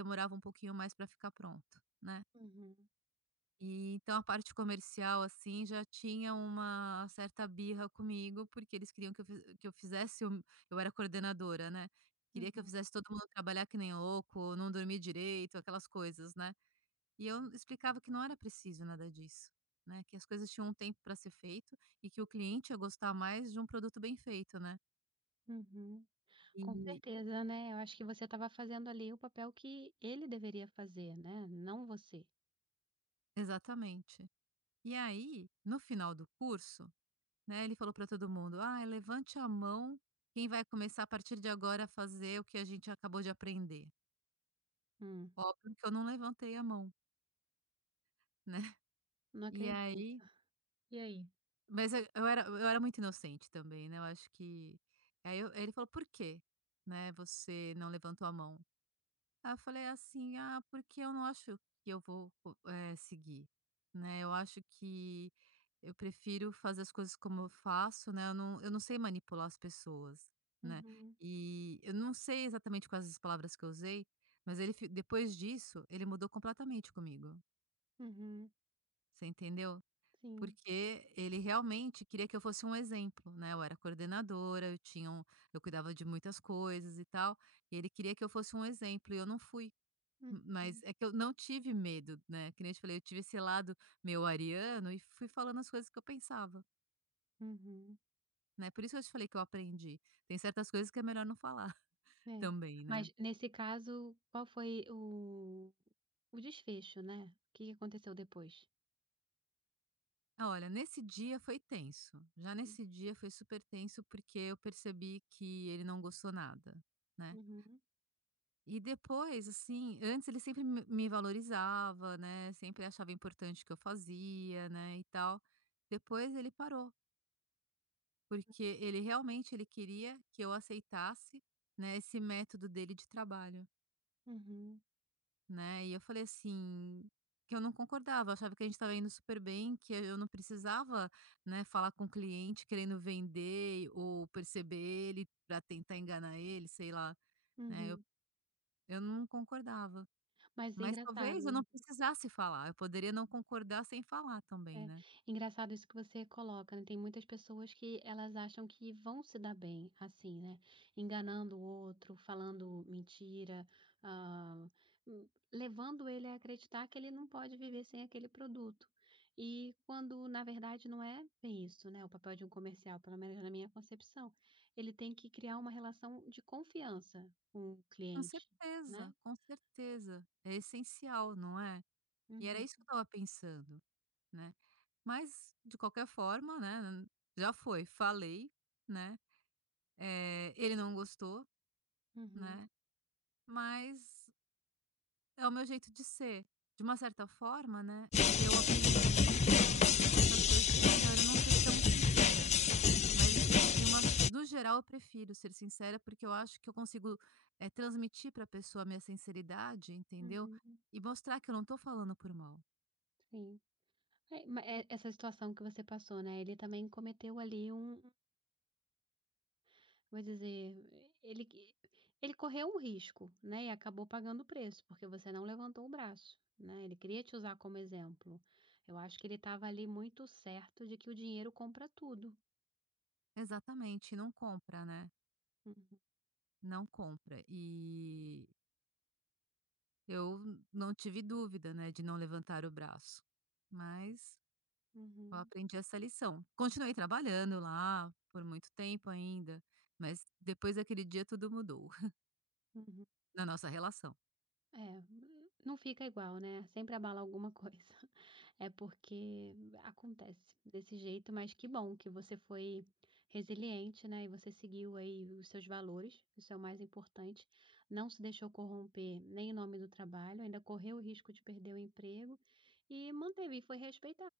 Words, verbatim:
demorava um pouquinho mais pra ficar pronto, né. Uhum. E então a parte comercial, assim, já tinha uma certa birra comigo, porque eles queriam que eu fize que eu fizesse o eu era coordenadora, né, queria que eu Uhum. fizesse todo mundo trabalhar que nem louco, não dormir direito, aquelas coisas, né. E eu explicava que não era preciso nada disso, né, que as coisas tinham um tempo pra ser feito e que o cliente ia gostar mais de um produto bem feito, né. Uhum. Com E certeza, né, eu acho que você estava fazendo ali o papel que ele deveria fazer, né, não você. exatamente. E aí, no final do curso, né, ele falou pra todo mundo: "Ai, levante a mão quem vai começar a partir de agora a fazer o que a gente acabou de aprender". Hum, Óbvio que eu não levantei a mão, né. não E acredito. aí E aí? mas eu eu era eu era muito inocente também, né, eu acho que aí eu aí ele falou: "Por quê, né, você não levantou a mão?". Aí eu falei assim: "Ah, porque eu não acho que eu vou co eh, seguir, né, eu acho que eu prefiro fazer as coisas como eu faço, né, eu não eu não sei manipular as pessoas, né". Uhum. E eu não sei exatamente quais as palavras que eu usei, mas ele fi depois disso, ele mudou completamente comigo, Uhum. você entendeu? Sim. Porque ele realmente queria que eu fosse um exemplo, né, eu era coordenadora, eu tinha um eu cuidava de muitas coisas e tal, e ele queria que eu fosse um exemplo e eu não fui. Mas Uhum. é que eu não tive medo, né, que nem eu te falei, eu tive esse lado meu ariano e fui falando as coisas que eu pensava, Uhum. né, por isso que eu te falei que eu aprendi. Tem certas coisas que é melhor não falar É. também, né. Mas nesse caso, qual foi o o desfecho, né? O que que aconteceu depois? Ah, olha, nesse dia foi tenso, já Hum. nesse dia foi super tenso, porque eu percebi que ele não gostou nada, né. Uhum. E depois, assim, antes ele sempre me me valorizava, né, sempre achava importante o que eu fazia, né, e tal. Depois ele parou. Porque ele realmente ele queria que eu aceitasse, né, esse método dele de trabalho, Uhum. né, e eu falei assim, que eu não concordava, eu achava que a gente estava indo super bem, que eu não precisava, né, falar com o cliente querendo vender ou perceber ele para tentar enganar ele, sei lá, né, eu Uhum. eu não concordava. Mas é Mas talvez eu não engraçado. precisasse falar, eu poderia não concordar sem falar também, É, né. engraçado isso que você coloca, né, tem muitas pessoas que elas acham que vão se dar bem, assim, né, enganando o outro, falando mentira, hã, hum, levando ele a acreditar que ele não pode viver sem aquele produto. E quando na verdade não é bem isso, né, o papel de um comercial, pelo menos na minha concepção. Ele tem que criar uma relação de confiança com o Com cliente, certeza, né. com certeza, é essencial, não é. E era Uhum, isso que eu estava pensando, né. Mas, de qualquer forma, né, já foi, falei, né, eh, ele não gostou, uhum, né, mas é o meu jeito de ser. De uma certa forma, né, eu aprendi certas coisas que é melhor eu não ser tão sincera, mas de uma no geral eu prefiro ser sincera, porque eu acho que eu consigo, eh, transmitir para a pessoa a minha sinceridade, entendeu, uhum, e mostrar que eu não estou falando por mal. sim. É, ma eh, essa situação que você passou, né, ele também cometeu ali um vou dizer, ele que ele correu um risco, né, e acabou pagando o preço, porque você não levantou o braço, né, ele queria te usar como exemplo. Eu acho que ele estava ali muito certo de que o dinheiro compra tudo. Exatamente, não compra, né. Uhum, Não compra. E eu não tive dúvida, né, de não levantar o braço, mas eu uhum, aprendi essa lição. Continuei trabalhando lá por muito tempo ainda, mas depois daquele dia tudo mudou uhum. na nossa relação. É, não fica igual, né, sempre abala alguma coisa. É porque acontece desse jeito, mas que bom que você foi resiliente, né, e você seguiu aí os seus valores, isso é o mais importante, não se deixou corromper nem em nome do trabalho, ainda correu o risco de perder o emprego e manteve e foi respeitado.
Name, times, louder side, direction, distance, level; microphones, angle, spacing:
voice 1, 0.0-1.6 2.0-2.2 3.6-11.9 12.4-16.5 17.2-19.5 19.9-21.6 22.1-24.8 26.5-27.0 33.4-34.3 34.8-36.9 37.5-40.0 40.4-43.9 45.4-46.9 48.5-48.7 49.5-50.2 51.7-54.8 55.2-56.4 56.9-58.6 59.4-61.6 61.9-63.5 63.9-65.3 65.8-70.2 70.6-70.8 71.2-74.0 74.5-77.4 79.2-79.8 80.4-89.7 90.3-96.6 98.6-100.0 100.3-101.7 102.4-103.1 110.4-116.8 117.2-117.4 118.7-125.4 125.9-126.9 128.3-131.2 131.8-133.7 135.5-137.1 137.5-147.1 147.7-148.0 148.9-150.1 150.8-155.0 178.1-178.2 178.6-181.8 182.4-183.8 184.3-184.5 185.1-185.3 185.6-187.1 187.4-188.5 188.9-189.2 190.0-191.5 192.3-192.7 193.5-194.1 195.4-196.4 196.8-198.1 198.4-199.4 199.7-202.5 203.1-203.4 203.8-207.3 207.6-210.5 210.9-212.6 233.4-235.1 236.6-238.5 240.1-243.2 243.7-244.2 245.3-249.6 250.0-252.1 253.3-254.1, right 4 dB, 85° right, 1.3 m, -42 dB
voice 2, 2.3-2.9 12.3-12.7 25.5-32.2 45.0-45.3 49.3-50.3 50.9-51.3 70.6-71.1 78.0-78.5 80.2-80.5 90.2-90.8 97.4-98.0 102.3-102.5 102.9-105.7 106.3-108.6 112.6-112.8 117.3-117.8 134.3-134.8 147.6-148.0 150.4-151.6 154.7-168.8 169.0-178.4 178.9-179.1 182.3-182.7 192.1-192.6 203.3-203.4 210.2-210.8 213.3-213.6 214.3-218.1 219.7-232.4 235.6-235.9 244.9-245.5 252.7-253.0 254.7-260.4 260.7-274.3, right 2 dB, 25° right, 1.3 m, -48 dB
sound 1, 198.1-204.3, left 5 dB, 35° left, 0.6 m, -30 dB
head